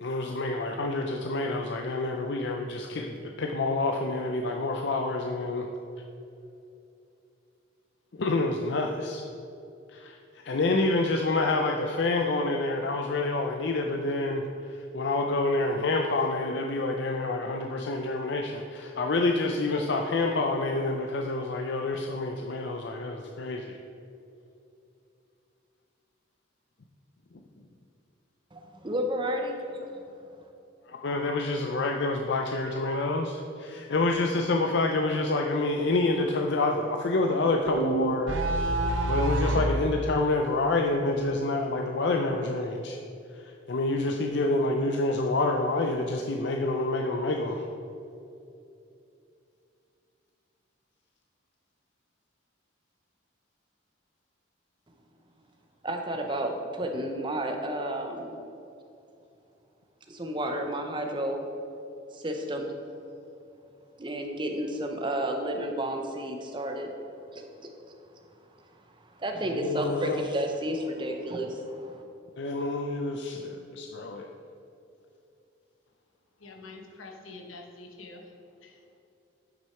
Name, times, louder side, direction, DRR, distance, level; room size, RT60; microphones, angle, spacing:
voice 1, 0.0-5.7 8.2-9.2 9.9-10.2 10.4-14.4 14.7-23.8 30.9-38.4 38.6-43.0 43.7-47.7 69.5-70.2 72.4-74.3, left 2 dB, 60° left, 2 dB, 0.4 m, -28 dB
voice 2, 28.5-29.9 55.8-58.4 60.1-61.4 62.1-62.7 64.0-66.9 67.3-67.7 69.2-72.0, right 1 dB, 25° right, 3 dB, 0.7 m, -31 dB
sound 1, 37.7-39.8, right 2 dB, 75° right, 0.6 m, -27 dB
voice 3, 76.4-78.2 78.6-78.8, left 3 dB, 85° left, 1 dB, 1.1 m, -46 dB
9.0 x 6.0 x 4.4 m, 2.7 s
head